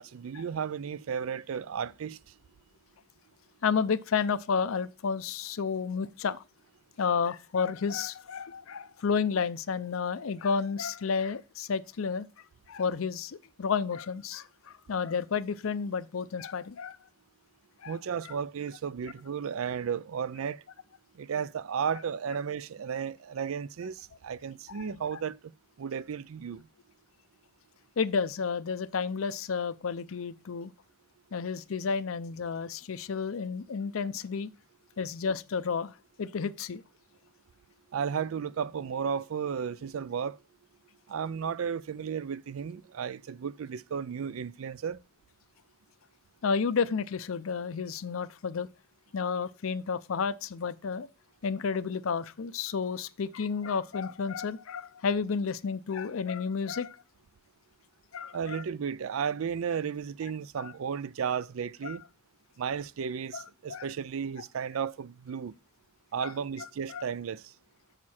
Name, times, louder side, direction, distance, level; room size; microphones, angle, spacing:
voice 1, 0.0-2.2 17.9-20.6 21.2-25.5 25.8-26.7 37.9-40.4 41.1-45.0 58.3-62.0 62.6-65.5 66.1-67.5, right 7 dB, 90° right, 0.4 m, -34 dB
voice 2, 3.6-6.4 7.0-12.3 12.7-17.0 17.8-18.0 18.2-18.3 24.7-24.9 25.1-25.2 28.0-30.7 31.3-34.5 35.0-36.8 46.4-48.7 49.1-51.1 51.4-57.0 58.1-58.6 60.6-60.7 61.8-62.0 63.3-63.4 63.7-63.9 66.2-66.3 66.9-67.1, left 5 dB, 80° left, 0.5 m, -31 dB
7.3 x 6.6 x 4.3 m
head